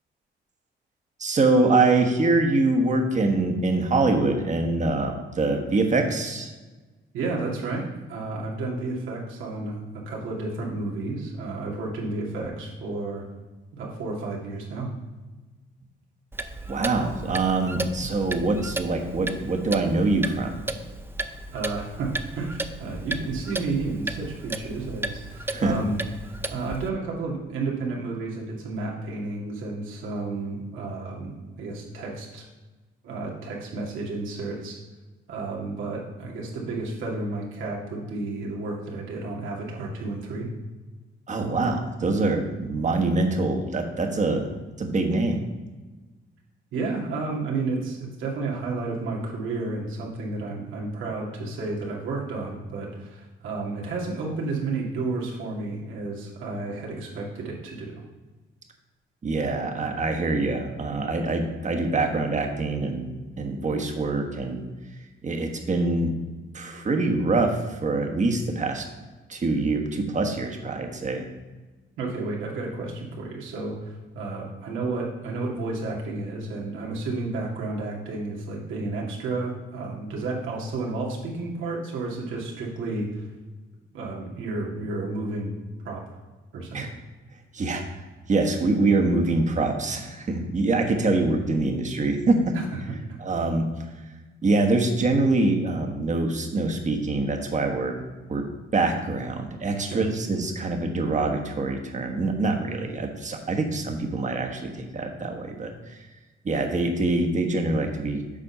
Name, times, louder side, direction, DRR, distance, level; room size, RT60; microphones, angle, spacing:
voice 1, 1.2-6.5 16.7-20.6 25.5-25.7 41.3-44.5 44.8-45.4 59.2-63.1 63.4-64.6 65.2-66.1 66.5-68.8 69.3-71.2 86.7-86.9 87.5-87.8 88.3-92.5 93.2-93.6 94.4-98.0 98.3-98.5 98.7-106.0 106.4-108.2, right 3 dB, 35° right, 4 dB, 1.3 m, -24 dB
voice 2, 7.1-13.2 13.7-14.9 21.5-26.0 26.5-32.4 33.0-34.8 35.3-40.5 46.7-58.0 72.0-83.3 83.9-85.5 85.8-86.0 86.5-86.8 92.5-92.6 99.9-100.1, right 3 dB, 85° right, -2 dB, 2.1 m, -31 dB
Clock, 16.3-26.9, right 2 dB, 10° right, 0.5 m, -35 dB
7.5 x 4.4 x 5.5 m, 1.2 s
cardioid pair, 90°, 20 cm